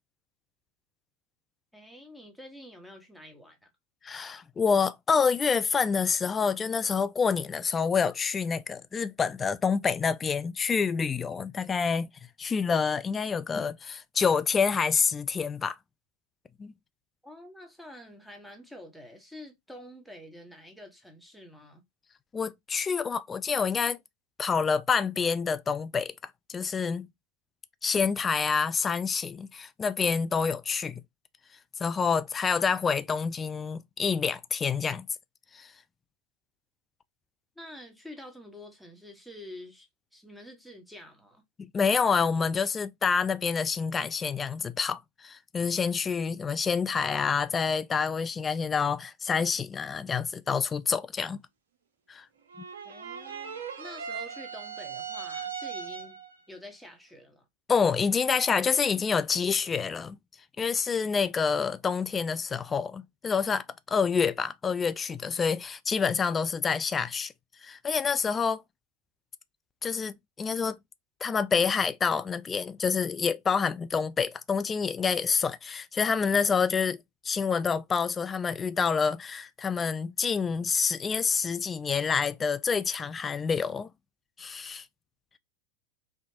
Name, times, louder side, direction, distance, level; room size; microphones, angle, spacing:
voice 1, 1.7-3.7 17.2-21.8 37.6-39.9 40.1-41.4 52.8-56.2 56.5-57.5, left 1 dB, ahead, 1.3 m, -47 dB
voice 2, 4.0-12.1 12.4-15.8 16.6-16.7 22.3-24.0 24.4-27.1 27.8-31.0 31.8-35.1 35.5-35.7 41.7-51.4 52.1-52.2 57.7-60.2 60.6-67.3 67.6-68.6 69.8-70.8 71.2-77.0 77.2-83.9 84.4-84.9, left 5 dB, 20° left, 0.4 m, -27 dB
sound 1, 52.5-56.4, right 7 dB, 70° right, 0.6 m, -38 dB
4.3 x 2.5 x 2.8 m
figure-of-eight pair, 85°, 0 cm